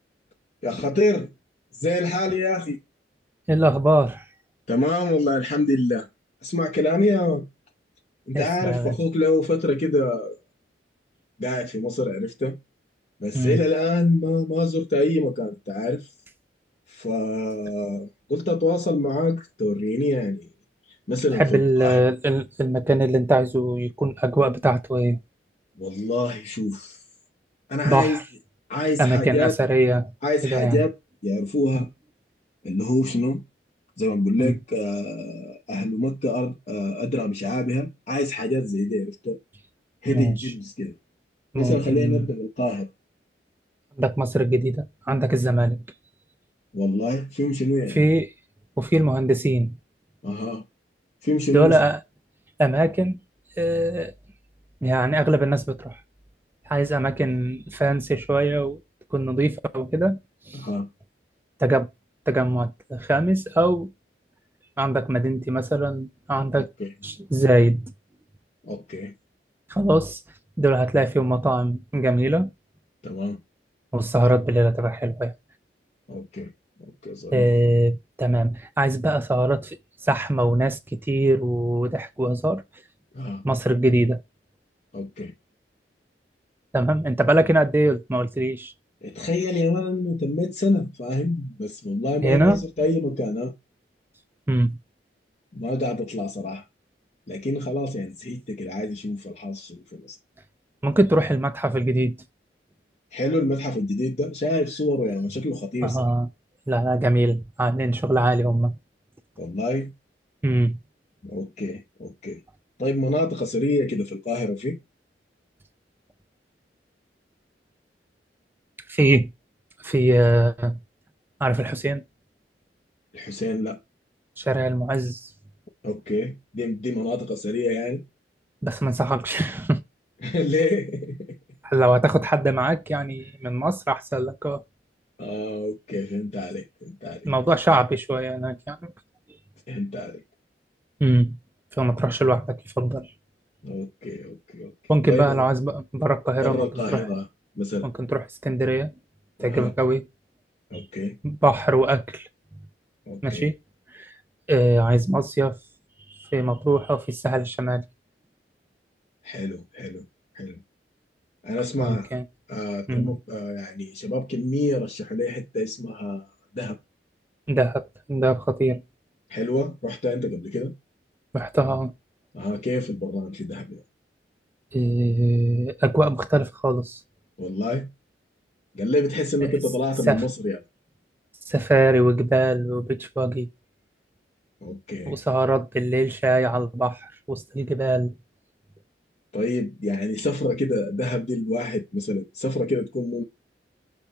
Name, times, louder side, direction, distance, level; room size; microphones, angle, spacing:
voice 1, 0.6-1.3 1.8-2.8 4.7-6.1 6.4-7.5 8.3-10.4 11.4-12.6 13.2-16.1 16.9-20.5 21.1-22.0 25.8-27.0 27.7-28.2 28.7-29.5 30.2-30.9 31.2-31.9 32.6-33.4 34.0-39.4 40.0-40.9 41.5-42.9 46.7-48.1 50.2-50.6 51.2-51.8 60.5-60.9 66.6-66.9 68.6-69.1 73.0-73.4 76.1-76.5 76.8-77.5 83.1-83.4 84.9-85.3 89.0-93.5 95.5-96.6 97.3-100.2 103.1-106.0 109.4-109.9 111.2-112.4 112.8-114.8 123.1-123.8 125.8-128.0 130.2-131.4 135.2-137.3 139.7-140.2 143.6-144.7 145.1-145.4 146.4-147.3 147.6-147.9 149.4-149.7 150.7-151.2 153.1-153.5 159.2-160.1 160.3-160.6 161.4-162.1 162.5-166.2 166.5-166.8 169.3-170.7 172.3-173.8 177.4-177.9 178.7-180.6 184.6-185.2 189.3-193.2, left 2 dB, 40° left, 0.7 m, -26 dB
voice 2, 3.5-4.2 8.3-8.9 13.3-13.6 21.3-25.2 27.8-28.2 29.0-30.1 30.4-30.8 31.7-31.8 34.4-34.6 40.1-40.4 41.5-42.2 44.0-45.8 48.0-48.3 48.8-49.7 51.5-52.0 52.6-53.2 53.6-54.1 54.8-56.0 56.7-58.8 59.1-60.2 60.5-60.7 61.6-61.9 62.3-63.9 64.8-66.7 67.0-67.9 69.7-70.2 70.6-72.5 73.9-75.3 77.3-79.8 80.0-82.6 83.4-84.2 86.7-88.7 92.2-92.6 94.5-94.8 100.8-102.1 105.8-106.3 106.7-108.7 110.4-110.8 118.9-119.3 119.8-120.8 121.4-122.0 124.4-125.3 128.6-129.8 131.6-134.6 137.2-138.9 141.0-141.4 141.8-143.1 144.9-147.1 147.8-148.9 149.4-150.0 150.7-150.8 151.2-152.3 153.2-153.6 153.9-154.1 154.5-155.6 156.3-157.8 161.8-162.2 162.9-163.2 167.5-168.8 171.3-171.9 174.7-177.0 179.4-179.6 180.1-180.2 181.5-183.5 185.1-188.1, right 1 dB, 10° right, 0.4 m, -22 dB
7.3 x 3.4 x 4.2 m
head